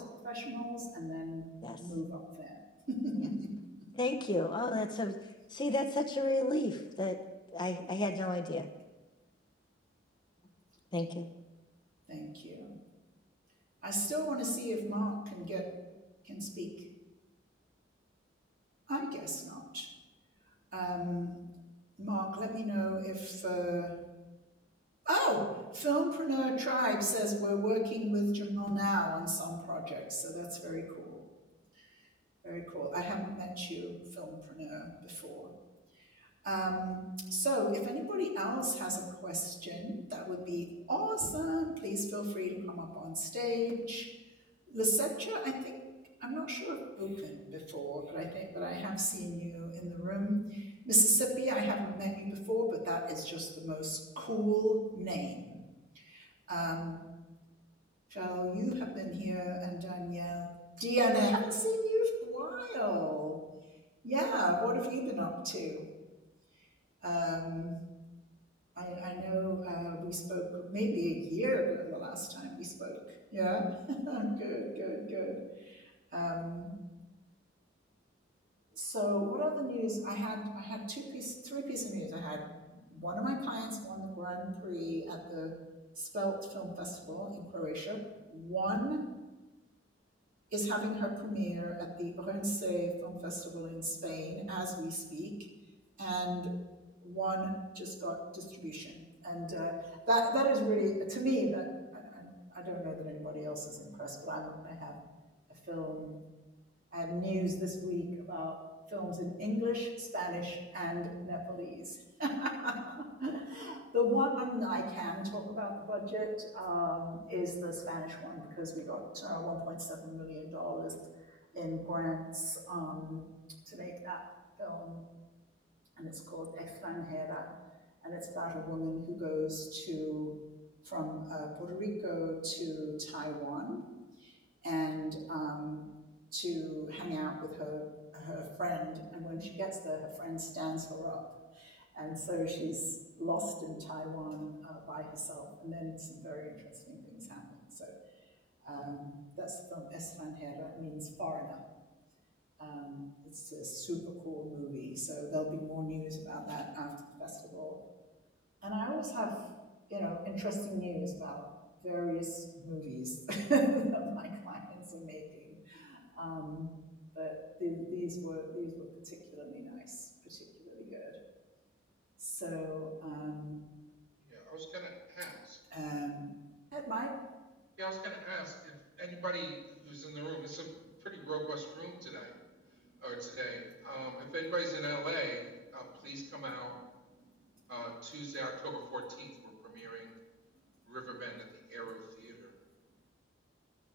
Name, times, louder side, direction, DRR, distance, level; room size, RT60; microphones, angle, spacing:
voice 1, 0.0-1.4 1.8-2.6 2.9-3.5 12.1-12.7 13.8-15.6 16.3-16.7 18.9-19.9 20.7-21.4 22.0-23.9 25.1-25.4 25.7-31.2 32.4-35.5 36.4-37.0 37.3-44.1 44.7-45.8 46.2-55.6 56.1-57.0 58.1-60.5 60.8-63.4 64.0-65.8 67.0-67.8 68.8-73.0 73.3-75.4 75.7-75.8 76.1-76.7 78.8-82.4 82.9-85.5 86.0-88.0 88.3-89.0 90.5-95.3 96.0-96.5 97.0-97.5 97.8-99.7 100.1-101.6 101.9-102.3 102.5-104.9 105.7-106.1 106.9-108.6 108.9-111.9 112.2-120.9 121.5-123.2 123.7-124.2 124.6-125.0 126.0-127.5 128.0-130.3 130.9-133.8 134.6-135.8 136.3-137.8 138.1-141.2 141.6-142.8 143.2-146.6 146.9-147.4 147.8-147.9 148.6-151.6 152.6-153.0 153.5-156.9 157.2-157.8 158.6-159.3 159.9-161.4 161.8-166.7 167.2-167.3 167.6-168.7 169.3-169.8 170.3-170.4 170.6-171.1 172.3-173.5 175.7-176.2 176.7-177.1, equal, 50° right, -2 dB, 3.6 m, -35 dB
voice 2, 3.9-5.2 5.5-7.2 7.5-8.7 10.9-11.3, left 1 dB, 25° left, 4 dB, 0.9 m, -33 dB
voice 3, 174.3-175.6 177.8-182.4 183.0-186.8 187.7-190.1 190.9-192.5, right 1 dB, 65° right, -1 dB, 4.4 m, -41 dB
13.0 x 7.5 x 9.2 m, 1.1 s
head